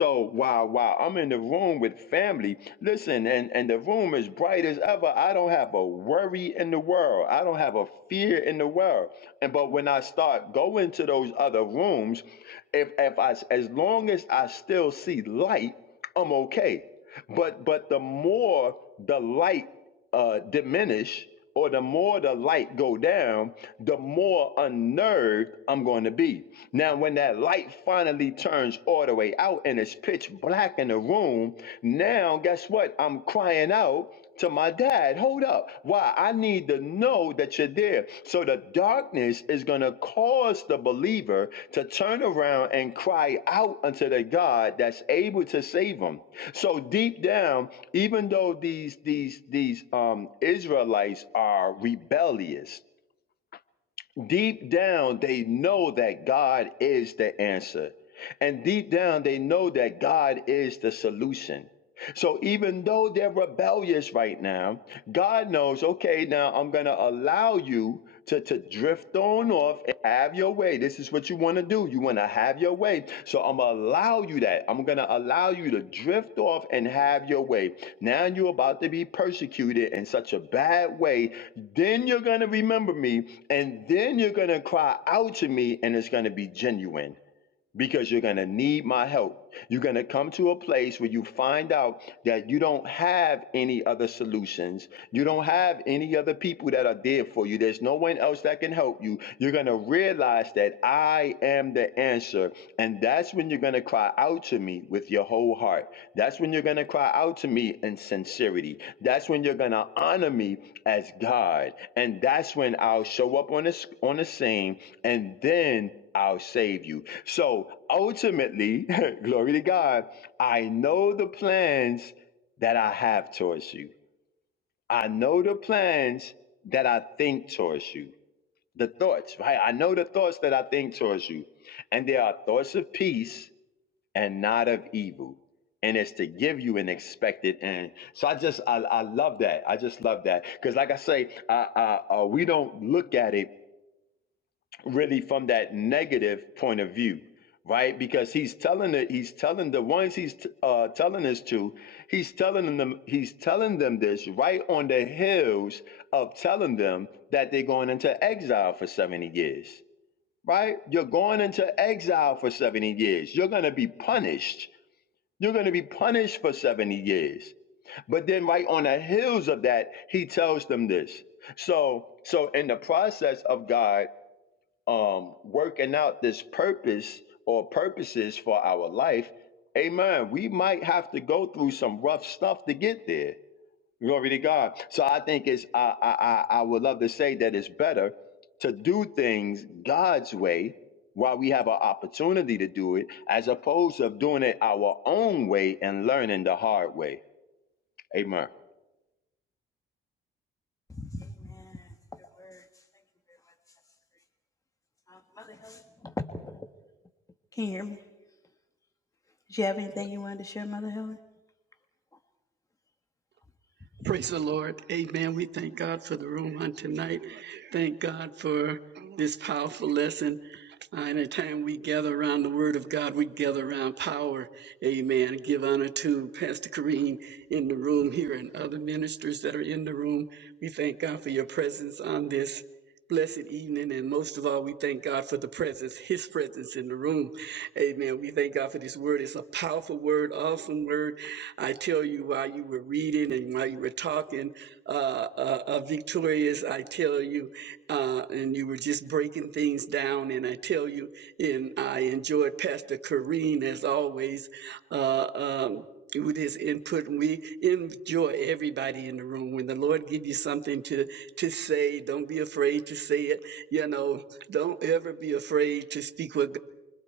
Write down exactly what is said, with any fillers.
So while while I'm in the room with family, listen, and, and the room is bright as ever. I don't have a worry in the world. I don't have a fear in the world. And but when I start going to those other rooms, if if I as long as I still see light, I'm okay. But but the more the light uh diminish, or the more the light go down, the more unnerved I'm going to be. Now, when that light finally turns all the way out and it's pitch black in the room, now guess what? I'm crying out to my dad. Hold up. Why? I need to know that you're there. So the darkness is going to cause the believer to turn around and cry out unto the God that's able to save them. So deep down, even though these these these um Israelites are rebellious, deep down they know that God is the answer. And deep down they know that God is the solution. So even though they're rebellious right now, God knows, okay, now I'm going to allow you to, to drift on off and have your way. This is what you want to do. You want to have your way. So I'm going to allow you that. I'm going to allow you to drift off and have your way. Now you're about to be persecuted in such a bad way. Then you're going to remember me, and then you're going to cry out to me, and it's going to be genuine. Because you're going to need my help. You're going to come to a place where you find out that you don't have any other solutions. You don't have any other people that are there for you. There's no one else that can help you. You're going to realize that I am the answer. And that's when you're going to cry out to me with your whole heart. That's when you're going to cry out to me in sincerity. That's when you're going to honor me as God. And that's when I'll show up on the, on the scene, and then I'll save you. So ultimately, glory to God, I know the plans that I have towards you. I know the plans that I think towards you. The thoughts, right? I know the thoughts that I think towards you. And they are thoughts of peace and not of evil. And it's to give you an expected end. So I just, I, I love that. I just love that. Because like I say, uh, uh, uh, we don't look at it really from that negative point of view, right? Because he's telling it, he's telling the ones he's uh, telling this to, he's telling them, he's telling them this right on the heels of telling them that they're going into exile for seventy years, right? You're going into exile for seventy years. You're going to be punished. You're going to be punished for seventy years. But then right on the heels of that, he tells them this. So, so in the process of God um working out this purpose or purposes for our life, amen, we might have to go through some rough stuff to get there. Glory to God. So I think it's I I I I would love to say that it's better to do things God's way while we have an opportunity to do it, as opposed to doing it our own way and learning the hard way. Amen. Can you hear me? Did you have anything you wanted to share, Mother Helen? Praise the Lord. Amen. We thank God for the room on tonight. Thank God for this powerful lesson. Uh, anytime we gather around the Word of God, we gather around power. Amen. Give honor to Pastor Kareem in the room here and other ministers that are in the room. We thank God for your presence on this blessed evening, and most of all, we thank God for the presence, his presence in the room. Amen. We thank God for this word. It's a powerful word, awesome word. I tell you, while you were reading and while you were talking, uh, uh, uh, Victorious, I tell you, uh, and you were just breaking things down, and I tell you, and I enjoyed Pastor Kareem as always, uh, um, with his input, and we enjoy everybody in the room. When the Lord gives you something to to say, don't be afraid to say it. You know, don't ever be afraid to speak what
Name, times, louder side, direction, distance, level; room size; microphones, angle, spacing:
voice 1, 0.0-15.7 16.2-16.8 17.1-19.7 20.1-21.3 21.6-34.1 34.4-52.8 54.2-61.7 62.0-68.0 68.3-87.1 87.7-110.6 110.9-122.1 122.6-123.9 124.9-126.3 126.6-128.1 128.8-133.5 134.1-135.3 135.8-143.5 144.8-147.2 147.7-159.8 160.4-164.7 165.4-167.5 167.9-174.1 174.9-177.2 177.5-179.3 179.7-183.3 184.0-188.1 188.6-190.7 191.2-197.2 198.1-198.5, left 9 dB, 50° left, 0.7 m, -26 dB
voice 2, 201.0-202.6 205.1-206.6 207.5-208.0 209.5-211.2, left 3 dB, 15° left, 1.6 m, -36 dB
voice 3, 214.0-232.6 233.1-255.8 256.1-264.2 264.5-266.6, right 8 dB, 60° right, 1.3 m, -29 dB
29.0 x 25.0 x 4.6 m
cardioid pair, 90°, 20 cm